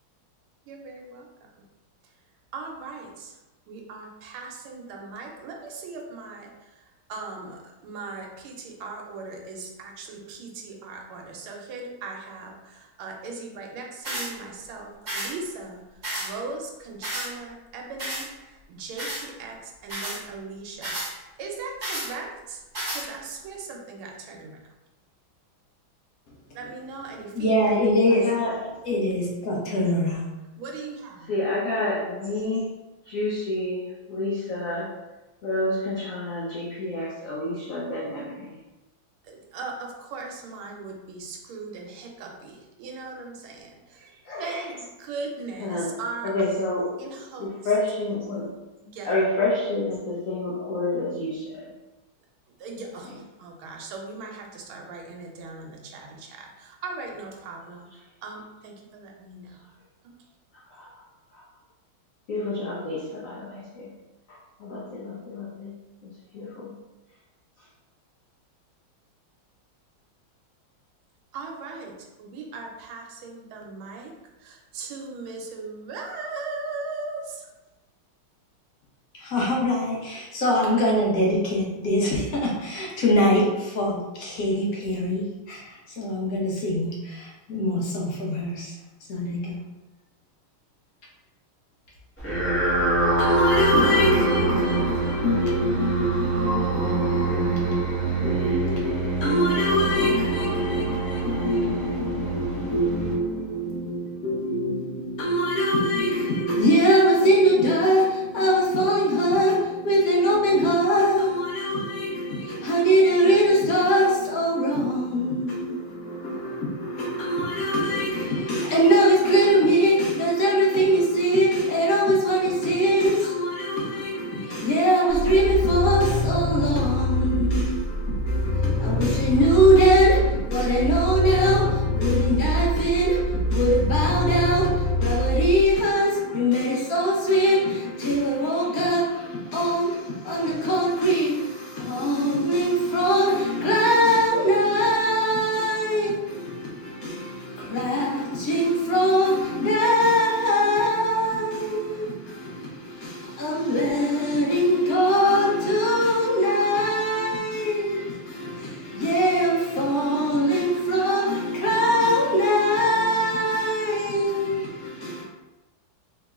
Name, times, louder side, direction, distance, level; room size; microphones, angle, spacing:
voice 1, 0.7-1.3 2.5-3.4 3.7-6.5 7.1-15.8 16.2-21.0 21.4-22.6 22.9-24.6 26.5-27.8 30.6-31.3 39.2-46.3 47.0-47.5 48.8-49.1 52.6-57.9 58.2-59.6 71.3-74.1 74.4-77.5, right 3 dB, 85° right, 1.5 m, -38 dB
sound 1, 14.0-14.3 15.1-15.3 16.0-16.3 17.0-17.3 18.0-18.3 19.0-19.2 19.9-20.2 20.8-21.1 21.8-22.1 22.7-23.0, right 1 dB, 40° right, 0.6 m, -31 dB
voice 2, 27.3-28.3 28.9-30.3 79.1-88.7 89.1-89.6 93.2-165.2, equal, 60° left, 1.0 m, -22 dB
voice 3, 28.1-28.8 31.2-32.7 33.0-35.0 35.4-38.6 44.2-44.8 45.6-47.0 47.4-48.6 49.0-51.7 53.0-53.2 60.5-61.0 61.3-61.5 62.3-63.9 64.3-66.8 67.6-67.7, left 2 dB, 85° left, 0.7 m, -29 dB
sound 2, 92.2-103.6, right 3 dB, 15° left, 0.5 m, -25 dB
sound 3, 125.1-135.7, left 1 dB, 55° right, 1.1 m, -25 dB
3.4 x 3.0 x 3.5 m
omnidirectional pair, 2.3 m